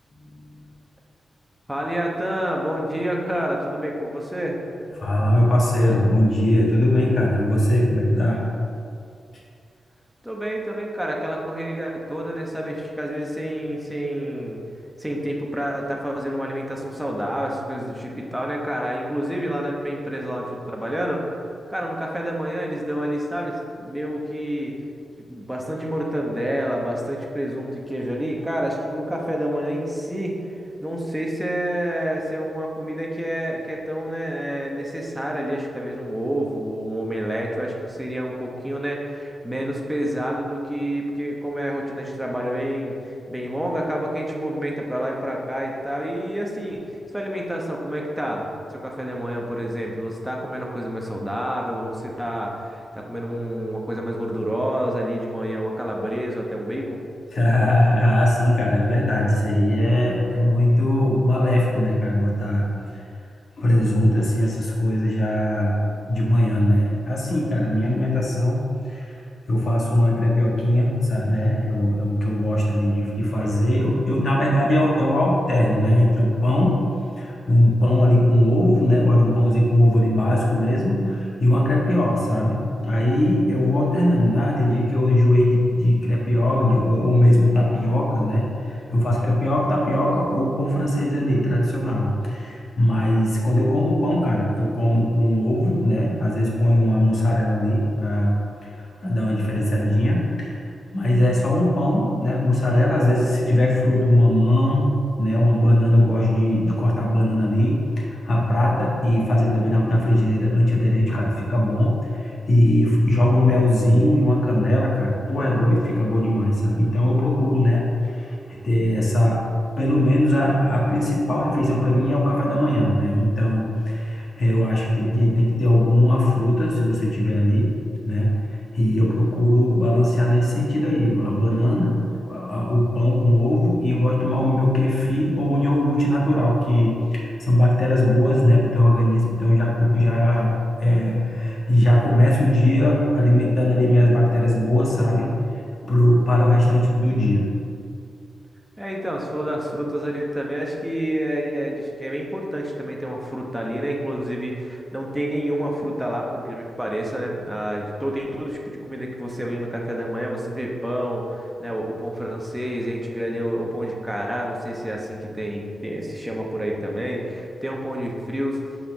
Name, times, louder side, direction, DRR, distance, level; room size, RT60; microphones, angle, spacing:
voice 1, 1.7-4.6 10.2-14.6 15.0-21.2 21.7-24.7 25.3-43.0 43.3-46.8 47.1-48.5 48.8-57.0 148.8-168.6, equal, 5° right, -1 dB, 1.0 m, -28 dB
voice 2, 5.0-8.4 57.3-62.7 63.6-65.8 66.1-69.2 69.5-76.8 77.2-98.3 98.6-100.5 100.9-104.9 105.2-119.4 119.8-127.7 128.0-128.3 128.7-131.9 132.3-140.5 140.8-145.3 145.5-147.5, left 1 dB, 50° left, -4 dB, 1.6 m, -19 dB
5.7 x 4.3 x 6.0 m, 2.4 s
wide cardioid pair, 135°, 0 cm